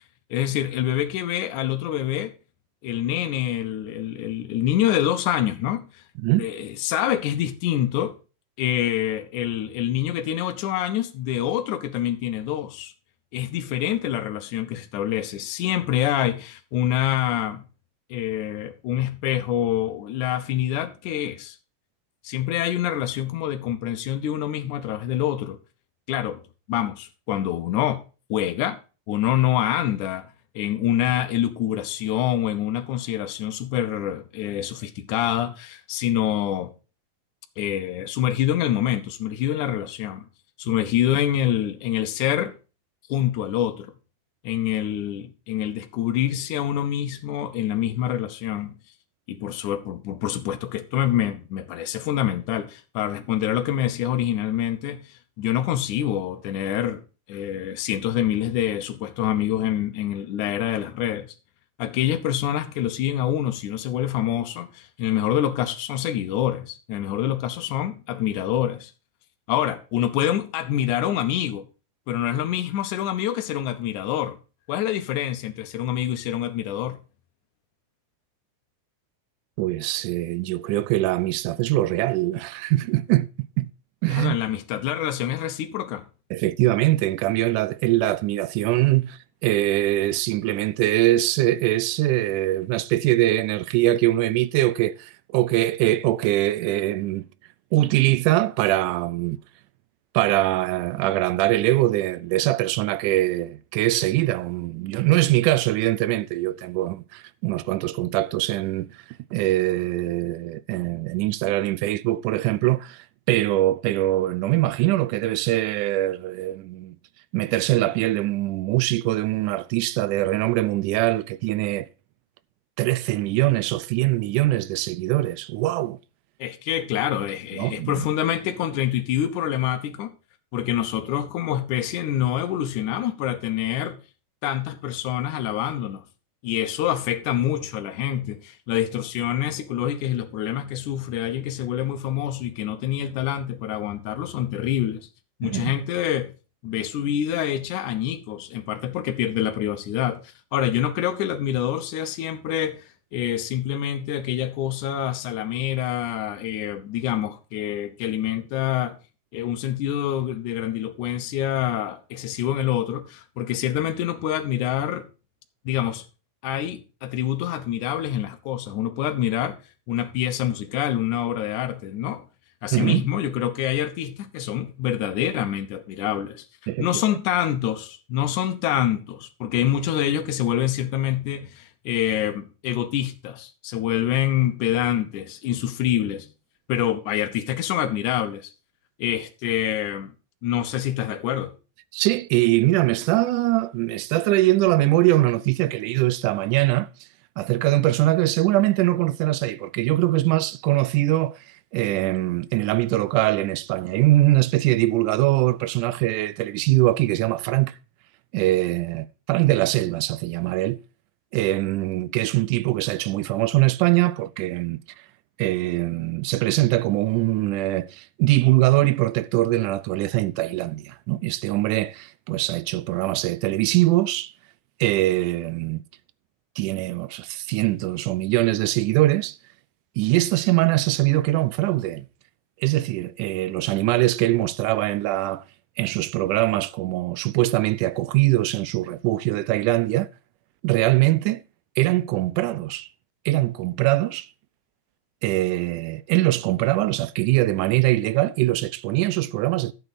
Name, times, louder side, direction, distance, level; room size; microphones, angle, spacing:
voice 1, 0.3-2.3 2.8-6.0 6.4-8.2 8.6-12.9 13.3-17.7 18.1-21.6 22.2-25.6 26.1-26.4 26.7-28.0 28.3-28.8 29.1-30.3 30.6-36.7 37.6-40.3 40.6-42.6 43.1-43.9 44.4-48.8 49.3-57.0 57.3-61.3 61.8-68.9 69.5-71.6 72.1-74.4 74.7-77.0 84.1-86.1 126.4-130.1 130.5-134.0 134.4-136.1 136.4-145.1 145.4-146.3 146.6-159.0 159.3-165.1 165.7-166.1 166.4-169.6 169.9-172.3 172.6-176.5 176.8-186.3 186.7-188.5 189.0-190.1 190.4-191.5, left 11 dB, 75° left, 2.4 m, -26 dB
voice 2, 79.6-83.3 83.6-83.7 84.0-84.4 86.3-97.3 97.7-99.4 100.1-108.9 109.3-117.0 117.3-121.9 122.8-126.0 127.5-127.9 145.4-145.7 172.7-173.0 176.7-176.9 191.9-196.9 197.4-201.4 201.7-207.8 208.3-210.8 211.3-214.8 215.4-224.3 224.8-225.8 226.6-229.4 230.0-232.1 232.6-235.4 235.8-240.1 240.6-241.4 241.8-242.9 243.3-244.3 245.2-249.7, right 17 dB, 80° right, 2.1 m, -22 dB
12.0 x 8.2 x 3.9 m
omnidirectional pair, 3.7 m